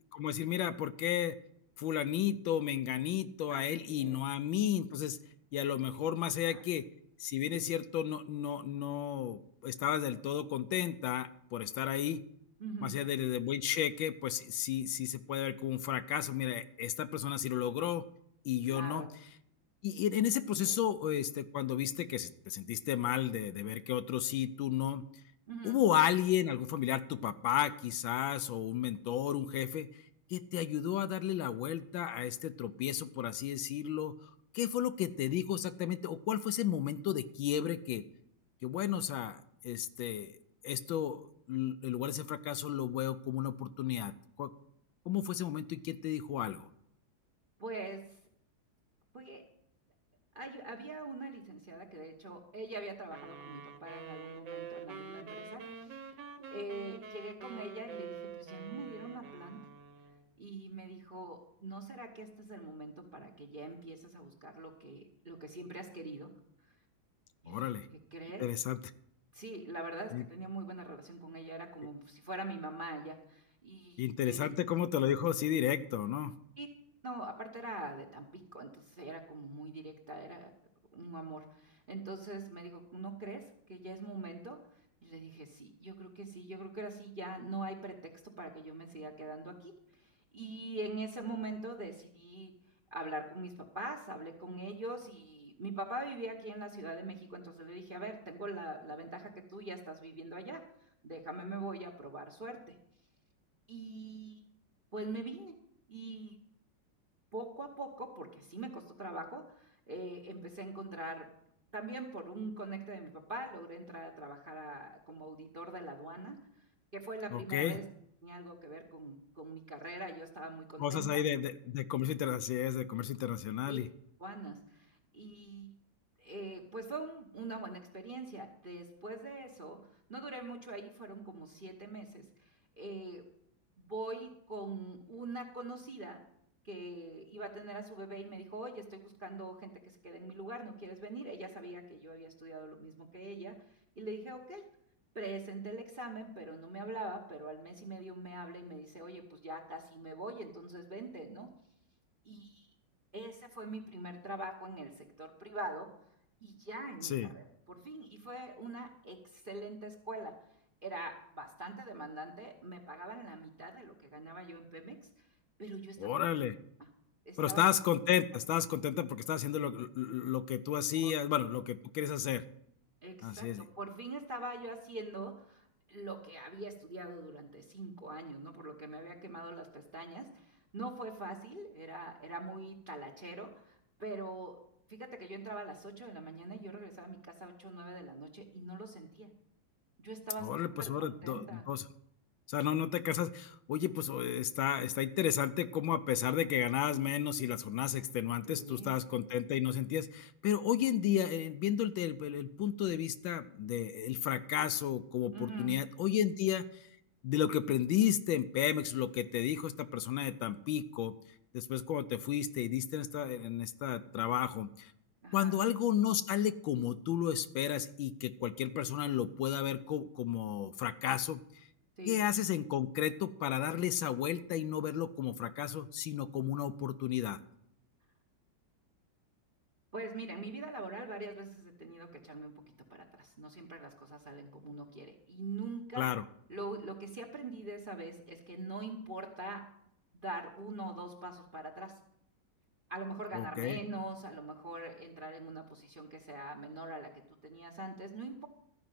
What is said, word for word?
Como decir: "Mira, ¿por qué fulanito, menganito, a él y no a mí?". Entonces, y a lo mejor más allá que, si bien es cierto, no no no estabas del todo contenta por estar ahí, más allá Ujú. del del buen cheque, pues sí sí se puede ver como un fracaso. Mira, esta persona sí lo logró y yo no. Claro. Y y en ese proceso, este, cuando viste que s te sentiste mal de de ver que otros sí, tú no, Ujú. ¿hubo alguien, algún familiar, tu papá quizás, o un mentor, un jefe, que te ayudó a darle la vuelta a este tropiezo, por así decirlo? ¿Qué fue lo que te dijo exactamente, o cuál fue ese momento de quiebre que que bueno, o sea, este, esto, l en lugar de ser fracaso, lo veo como una oportunidad? ¿Cuál cómo fue ese momento y quién te dijo algo? Pues, fue hay había una licenciada que, de hecho, ella había trabajado con mi papá en algún momento en la misma empresa. Eh, llegué con ella y le dije: "Pues, ya no me dieron la planta". Y me dijo: "¿No será que este es el momento para que ya empieces a buscar lo que lo que siempre has querido?". Y le Órale, dije: "¿Crees?". interesante. Sí, la verdad es que Sí. tenía muy buena relación con ella, era como si fuera mi mamá ella. Y le Interesante dije cómo te lo dijo así directo, ¿no? Y no, aparte era de Tampico, entonces ella era como muy directa, era un amor. Entonces me dijo: "¿No crees que ya es momento?". Y le dije: "Sí, yo creo que sí, yo creo que ahora sí ya no hay pretexto para que yo me siga quedando aquí". Y en ese momento decidí hablar con mis papás, hablé con ellos y mi papá vivía aquí en la Ciudad de México, entonces le dije: "A ver, tengo la la ventaja que tú ya estás viviendo allá, déjame, me voy a probar suerte". Y pues me vine, y poco a poco, porque sí me costó trabajo, eh, empecé a encontrar también por un conecte de mi papá, logré entrar a trabajar a como auditor de la aduana, que fue la primera vez Okey. que tenía algo que ver con con mi carrera, yo estaba muy Cosas ahí contenta. de de de comercio interna así es, de comercio internacional Sí, y aduanas. Y, eh, pues fue un una buena experiencia. Después de eso, no duré mucho ahí, fueron como siete meses, eh, voy con una conocida que iba a tener a su bebé y me dijo: "Oye, estoy buscando gente que se quede en mi lugar, ¿no quieres venir?". Ella sabía que yo había estudiado lo mismo que ella, y le dije: "Okey". Presenté el examen, pero no me hablaba, pero al mes y medio me habla y me dice: "Oye, pues ya casi me voy, entonces vente", ¿no? Y ese fue mi primer trabajo en el sector privado y ya en mi Sí. carrera, por fin, y fue una excelente escuela. Era bastante demandante, me pagaban la mitad de lo que ganaba yo en Pemex, pero yo estaba Órale. Pero estaba estabas contenta, estabas contenta porque estabas haciendo lo l l lo que tú Por hacías, bueno, lo que tú quieres hacer. Así es. Exacto, por fin estaba yo haciendo lo que había estudiado durante cinco años, ¿no? Por lo que me había quemado las pestañas. No fue fácil, era era muy talachero, pero fíjate que yo entraba a las ocho de la mañana y yo regresaba a mi casa ocho o nueve de la noche y no lo sentía. Yo estaba Órale, pues ahora to supercontenta. dos o sea, no no te casas. Oye, pues, o está está interesante cómo a pesar de que ganabas menos y las jornadas extenuantes, tú Sí. estabas contenta y no sentías. Pero hoy en día, eh, viendo el te el el punto de vista del fracaso como oportunidad, Ujú. hoy en día, de lo que aprendiste en Pemex, lo que te dijo esta persona de Tampico, después cuando te fuiste y diste en esta en esta trabajo, cuando Ajá. algo no sale como tú lo esperas y que cualquier persona lo pueda ver co como fracaso, ¿qué Sí. haces en concreto para darle esa vuelta y no verlo como fracaso, sino como una oportunidad? Pues mira, en mi vida laboral varias veces he tenido que echarme un poquito para atrás. No siempre las cosas salen como uno quiere. Y nunca Claro. lo lo que sí aprendí de esa vez es que no importa dar uno o dos pasos para atrás. A lo mejor ganar Okey. menos, a lo mejor entrar en una posición que sea menor a la que tú tenías antes, no importa.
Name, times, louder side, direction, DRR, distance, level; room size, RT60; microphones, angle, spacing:
voice 1, 0.1-1.4 1.8-5.2 5.5-6.8 7.2-12.2 12.8-18.0 18.4-19.1 19.8-25.0 25.6-29.9 30.3-34.1 34.5-38.0 38.6-40.4 40.6-44.1 44.4-44.5 45.1-46.7 67.5-67.9 68.4-68.8 70.1-70.2 74.0-76.3 117.3-117.8 120.8-123.9 157.0-157.3 166.0-166.6 167.4-172.4 173.2-173.6 190.4-191.9 192.5-206.9 207.2-211.1 211.5-214.9 215.3-221.4 222.1-227.4 236.0-236.2 243.3-243.8, left 11 dB, 80° left, 12 dB, 1.3 m, -33 dB
voice 2, 3.5-4.2 6.5-6.6 12.6-12.9 18.7-19.1 20.6-20.7 25.5-25.8 47.6-48.2 49.1-49.4 50.3-56.0 56.5-59.6 60.4-66.3 67.4-67.8 68.1-68.5 69.3-74.5 76.6-76.7 77.0-80.5 80.9-83.4 83.7-84.6 85.0-88.0 88.2-92.5 92.9-102.8 103.7-104.4 104.9-105.5 105.9-106.4 107.3-111.2 111.7-116.4 116.9-117.8 118.2-121.2 123.7-123.8 124.2-125.7 126.2-129.8 130.1-132.5 132.8-133.2 133.8-136.2 136.6-144.6 145.1-151.5 152.2-152.7 153.1-155.9 156.4-160.3 160.8-165.3 165.6-166.2 166.8-166.9 167.2-167.6 170.9-171.1 173.0-184.6 184.9-189.3 190.0-191.7 198.4-198.9 205.3-205.7 215.2-215.5 222.0-222.2 229.9-232.5 232.9-236.1 236.5-239.6 240.2-242.0 242.9-248.5, right 2 dB, 35° right, 3 dB, 1.0 m, -44 dB
sound 1, 53.1-60.3, right 6 dB, 65° right, 1.5 m, -47 dB
13.5 x 5.3 x 9.0 m, 0.71 s
omnidirectional pair, 2.2 m